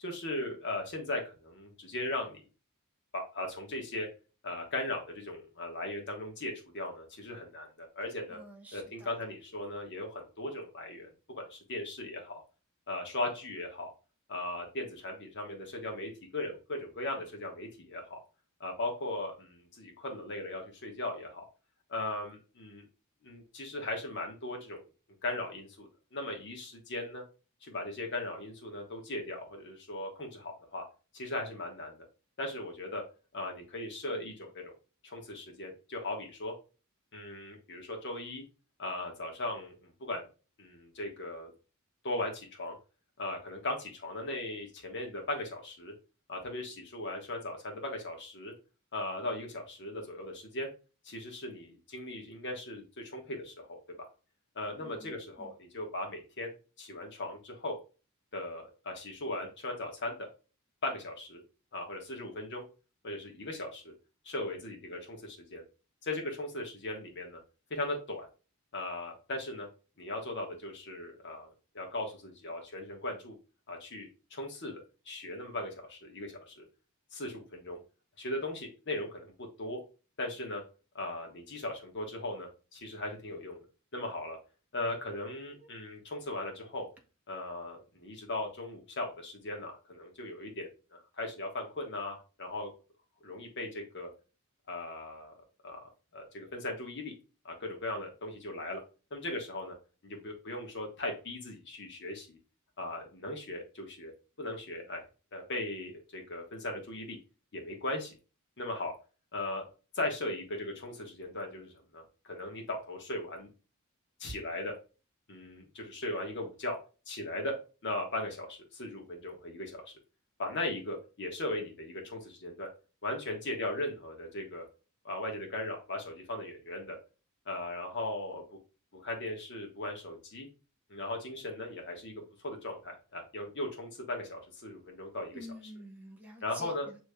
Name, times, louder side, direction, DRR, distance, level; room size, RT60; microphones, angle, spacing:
voice 1, 0.0-2.4 3.1-4.1 4.4-8.4 8.7-11.1 11.5-12.4 12.9-13.9 14.3-18.2 18.6-21.4 21.9-22.8 23.2-24.8 25.2-27.2 27.6-30.8 31.1-32.0 32.4-33.0 33.3-34.7 35.0-36.5 37.1-38.4 38.8-40.2 40.6-41.5 42.0-42.8 43.2-45.9 46.3-48.5 48.9-50.7 51.0-54.1 54.5-56.5 56.8-57.7 58.3-60.3 60.8-61.4 61.7-62.6 63.0-63.9 64.2-65.6 66.0-67.4 67.7-68.3 68.7-69.7 70.0-73.4 73.7-76.6 77.1-77.8 78.2-79.8 80.2-80.6 80.9-83.6 83.9-84.4 84.7-86.9 87.3-92.7 93.2-94.1 94.7-95.3 95.6-97.1 97.4-98.8 99.1-99.7 100.0-102.4 102.8-104.1 104.4-105.0 105.3-107.2 107.5-108.1 108.6-108.9 109.3-109.6 109.9-113.5 114.2-114.7 115.3-116.7 117.1-117.5 117.8-119.9 120.4-122.7 123.0-124.6 125.0-127.0 127.5-128.4 128.9-130.5 130.9-132.1 132.4-135.5 136.4-136.9, left 1 dB, 50° left, 2 dB, 1.2 m, -38 dB
voice 2, 8.3-9.1 54.8-55.5 85.6-85.7 135.3-137.0, equal, 5° right, 1 dB, 0.9 m, -49 dB
6.7 x 3.0 x 2.2 m, 0.33 s
head